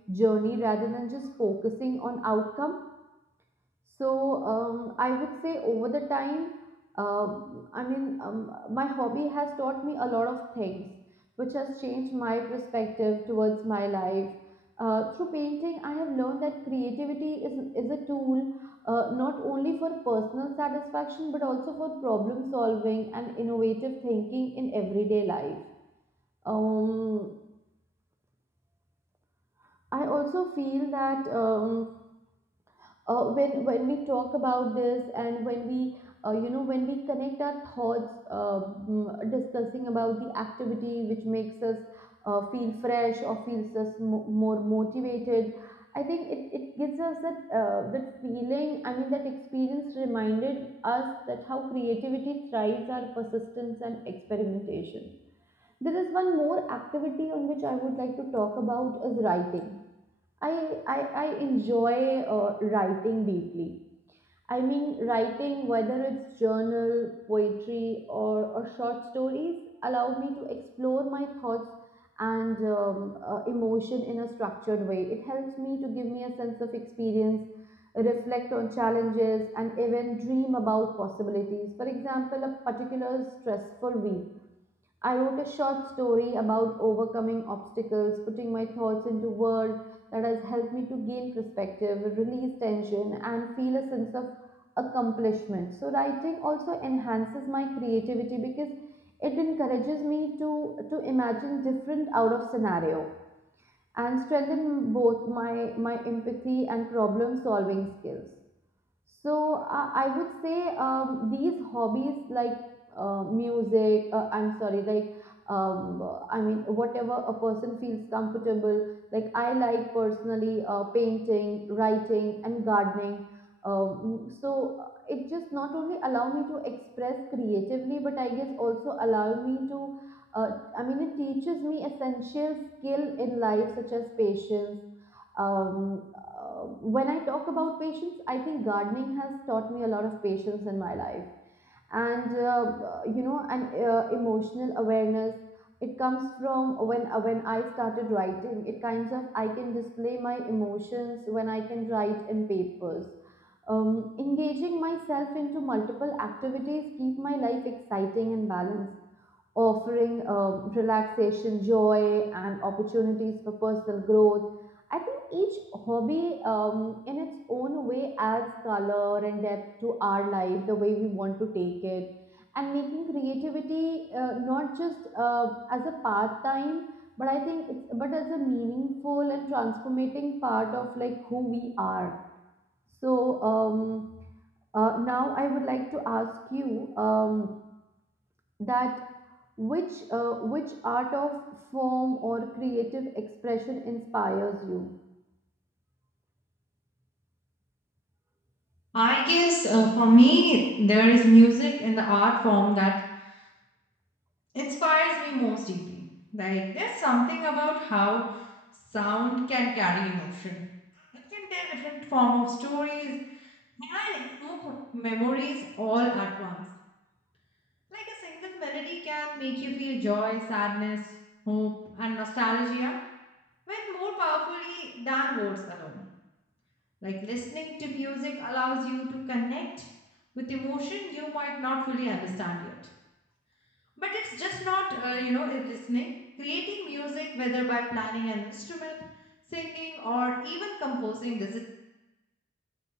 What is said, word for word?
journey rather than just focusing on outcome. So um, I would say over the time, um, I mean, um, my hobby has taught me a lot of things, which has changed my perspective towards my life. Uh, through painting, I have learned that creativity is, is a tool uh, not only for personal satisfaction but also for problem solving and innovative thinking in everyday life. Um, I also feel that um, uh, when when we talk about this and when we uh, you know when we connect our thoughts uh, mm, discussing about the activity which makes us uh, feel fresh or feels us mo- more motivated, I think it, it gives us that uh, that feeling, I mean that experience reminded us that how creativity thrives our persistence and experimentation. There is one more activity on which I would like to talk about is writing. I, I, I enjoy uh, writing deeply. I mean, writing, whether it's journal, poetry, or, or short stories, allow me to explore my thoughts and um, uh, emotion in a structured way. It helps me to give me a sense of experience, reflect on challenges, and even dream about possibilities. For example, a particular stressful week, I wrote a short story about overcoming obstacles, putting my thoughts into words that has helped me to gain perspective, release tension, and feel a sense of accomplishment. So, writing also enhances my creativity because it encourages me to, to imagine different out of scenario and strengthen both my, my empathy and problem solving skills. So uh, I would say um, these hobbies like uh, music, uh, I'm sorry, like um, I mean whatever a person feels comfortable. Like I like personally uh, painting, writing, and gardening. Um, so uh, it just not only allow me to express creatively, but I guess also allow me to. Uh, I mean, it teaches me essential skill in life such as patience, um, uh, when I talk about patience, I think gardening has taught me a lot of patience in my life, and uh, you know, and uh, emotional awareness. It comes from when uh, when I started writing. It kinds of I can display my emotions when I can write in papers. Um, engaging myself into multiple activities keep my life exciting and balanced, offering uh, relaxation, joy, and opportunities for personal growth. I think each hobby, um, in its own way, adds color and depth to our life, the way we want to take it, and making creativity uh, not just uh, as a part time, but I think it's but as a meaningful and transformating part of like who we are. So um, uh, now I would like to ask you. Um, that which uh, which art of form or creative expression inspires you. I guess uh, for me, there is music in the art form that inspires me most deeply. Like, there's something about how sound can carry emotion. It can tell different form of stories and evoke memories all at once. Like a single melody can make you feel joy, sadness, hope, and nostalgia when more powerfully than words alone. Like listening to music allows you to connect with emotion you might not fully understand yet. But it's just not, uh, you know, it listening. Creating music, whether by planning an instrument, singing, or even composing, does it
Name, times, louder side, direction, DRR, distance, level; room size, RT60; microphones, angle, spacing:
voice 1, 0.1-2.8 4.0-6.5 6.9-10.9 11.4-14.3 14.8-18.5 18.8-25.6 26.4-27.3 29.9-31.9 33.1-35.9 36.2-55.0 55.8-59.8 60.4-63.7 64.5-69.5 69.8-71.6 72.2-77.4 77.9-84.2 85.0-89.8 90.1-94.3 94.8-98.7 99.2-103.1 103.9-108.2 109.2-112.6 112.9-123.2 123.6-129.9 130.3-134.7 135.1-141.2 141.9-145.4 145.8-153.0 153.7-158.9 159.6-164.5 164.9-172.0 172.5-176.8 177.2-182.2 183.0-184.1 184.7-187.5 188.6-189.0 189.6-191.4 191.7-194.9, right 1 dB, 15° right, 5 dB, 0.7 m, -29 dB
voice 2, 198.9-202.9 204.5-206.0 206.3-208.5 208.9-210.6 211.3-213.5 213.8-216.6 217.9-221.0 221.5-223.0 223.7-226.0 227.0-229.9 230.3-232.8 234.0-236.1 236.4-239.0 239.5-241.6, equal, 30° left, -2 dB, 1.1 m, -27 dB
8.0 x 6.0 x 4.1 m, 0.98 s
head